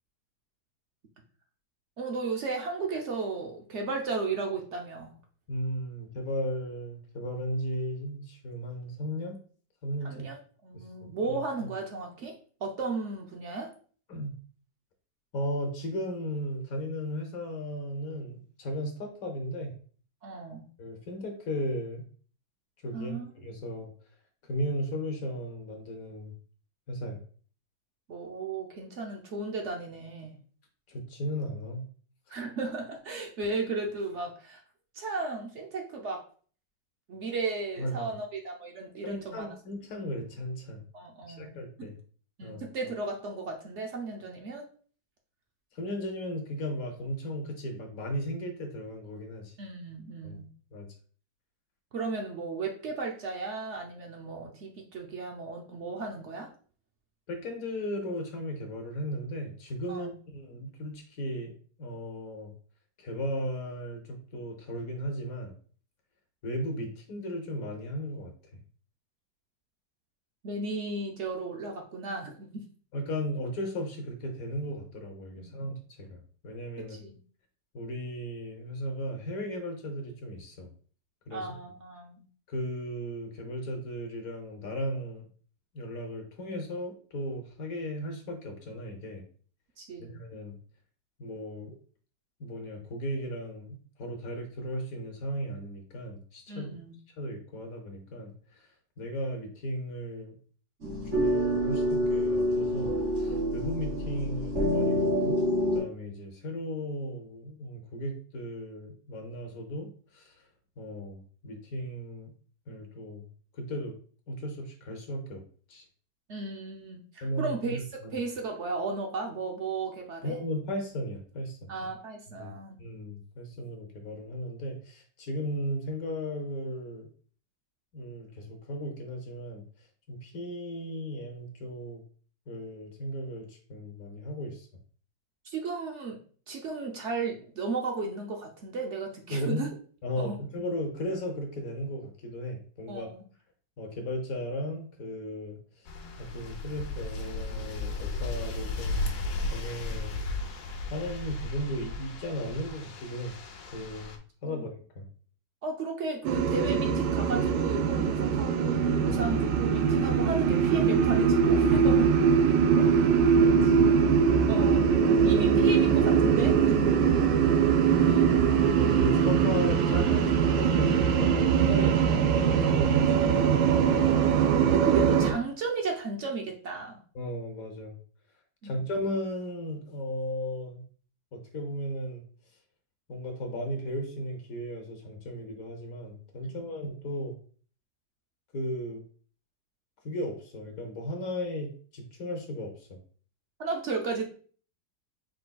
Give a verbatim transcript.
어, 너 요새 한국에서 개발자로 일하고 있다며? 음, 개발, 개발한 지 지금 한 삼 년? 삼 년째 삼 년? 됐어. 뭐 하는 거야, 정확히? 어떤 분야야? 어, 지금 다니는 회사는 작은 스타트업인데, 어. 그 핀테크 쪽이야. 아, 그래서 금융 솔루션 만드는 회사야. 오, 괜찮은, 좋은 데 다니네. 좋지는 않아. 왜 그래도 막, 한창, 핀테크 막, 미래 맞아. 산업이다, 뭐 이런, 이런 적 한참, 많았을 때. 한참 그랬지, 한참. 어, 어. 시작할 때. 음, 어. 그때 들어갔던 것 같은데, 삼 년 전이면? 삼 년 전이면 그니까 막 엄청, 그치, 막 많이 생길 때 들어간 거긴 하지. 음, 어, 음. 맞아. 그러면 뭐, 웹 개발자야? 아니면은 뭐, 디비 쪽이야? 뭐, 어- 뭐 하는 거야? 백엔드로 처음에 개발을 했는데 지금은 어, 솔직히 어, 개발 쪽도 다루긴 하지만 외부 미팅들을 좀 많이 하는 것 같아. 매니저로 올라갔구나. 약간 어쩔 수 없이 그렇게 되는 것 같더라고 이게 상황 음, 자체가. 왜냐면은 그치. 우리 회사가 해외 개발자들이 좀 있어. 그래서 아, 아, 그 개발자들이랑 나랑 연락을 통해서 또 하게 할 수밖에 없잖아 이게. 그치. 왜냐면은 뭐 뭐냐 고객이랑 바로 다이렉트로 할 수 있는 상황이 아니니까 음, 시차 음. 시차도 있고 하다 보니까 내가 미팅을 주도를 할 수밖에 없어서 외부 미팅을 좀 많이 가고 그다음에 이제 새로운 고객들 만나서도 어 미팅을 또 그때도 어쩔 수 없이 갈 수밖에 없지. 음, 그럼 왜냐면 베이스, 어, 베이스가 뭐야? 언어가? 뭐, 뭐 개발해? 언어는 파이썬이야, 파이썬. 아, 음, 파이썬. 음, 파이썬으로 개발을 하는데 지금 생각을 을 계속 하고 있긴 하지만 좀 피엠 쪽을 생각을 지금 많이 하고 있어. 지금, 지금 잘 넘어가고 있는 것 같은데? 내가 그래? 듣기로는? 어, 어, 그쪽으로 그래서 그렇게 되는 것 같기도 해. 뭔가 어, 어, 개발자랑 그 같은 프로젝트 오너의 역할을 좀 병행하는 부분도 있, 있지 않아 없는 것 같기도 해. 그 하다 어. 보니까. 어, 그렇게 그 대회 미팅 가가지고 이거 분석하고 예산 듣고 미팅하고 하는 게 피엠 역할이지 뭐. 그렇지. 어, 이미 피엠인 것 같은데? 스타트업이 짧은 스타트업이 아니니까 빨리 진행이 되지. 근데 그게 또 장점이자 단점이겠다. 어, 맞아. 음, 장점은 어, 어떻게 보면은 뭔가 더 많이 배울 수 있는 기회여서 장점이기도 하지만 음, 단점은 또 그 그게 없어. 그러니까 뭐 하나에 집중할 수가 없어. 하나부터 열까지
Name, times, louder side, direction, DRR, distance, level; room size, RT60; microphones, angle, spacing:
voice 1, 2.0-5.2 10.0-10.4 10.6-13.7 20.2-20.7 22.9-23.2 28.1-30.4 32.3-34.6 34.9-36.2 37.1-39.5 40.9-41.9 42.4-44.7 49.6-50.5 51.9-56.5 59.9-60.1 70.4-72.5 75.3-75.6 76.8-77.2 81.3-82.3 89.8-90.1 96.5-97.0 116.3-117.8 118.1-120.4 121.7-122.8 135.4-136.2 136.5-139.7 140.2-140.4 142.9-143.2 154.4-154.7 155.6-162.1 164.5-166.8 168.0-168.2 174.7-177.0 178.6-178.8 186.4-186.7 193.6-194.2, right 3 dB, 70° right, 1 dB, 0.6 m, -35 dB
voice 2, 5.5-9.4 9.8-10.3 10.7-11.7 14.1-14.3 15.3-19.7 20.8-22.0 22.8-23.9 24.5-26.3 26.9-27.2 30.9-31.8 32.3-32.4 37.8-38.1 39.0-40.8 41.3-42.0 42.4-42.6 45.7-49.5 50.2-50.4 50.7-50.9 57.3-61.5 61.8-62.5 63.0-65.5 66.4-68.3 72.9-76.2 76.4-77.0 77.7-80.7 81.3-81.5 82.5-85.2 85.7-89.2 90.0-90.6 91.2-91.7 92.4-96.7 97.2-98.7 99.0-100.4 101.1-105.4 105.7-110.3 110.8-112.3 112.7-113.3 113.5-113.9 114.3-115.4 115.7-115.8 117.2-117.7 118.0-118.2 120.2-121.7 122.3-122.5 122.8-127.1 127.9-129.6 130.1-132.0 132.5-134.7 139.3-139.7 140.0-143.1 143.8-145.9 146.2-149.0 149.5-150.2 150.9-153.4 153.7-155.0 159.0-159.2 161.7-161.8 162.8-163.0 163.4-163.9 165.0-165.1 166.7-166.8 167.2-167.8 168.8-172.2 172.6-174.1 174.6-174.8 177.1-178.0 178.6-180.8 181.3-182.2 183.1-187.3 188.5-189.0 190.0-193.0, equal, 60° left, 3 dB, 1.2 m, -36 dB
sound 1, 100.8-105.8, equal, 45° right, 1.7 m, -27 dB
sound 2, 145.9-154.2, left 2 dB, 80° left, 1.3 m, -35 dB
sound 3, 156.2-175.3, right 7 dB, 85° right, 1.3 m, -22 dB
4.4 x 4.0 x 2.2 m, 0.43 s
omnidirectional pair, 1.9 m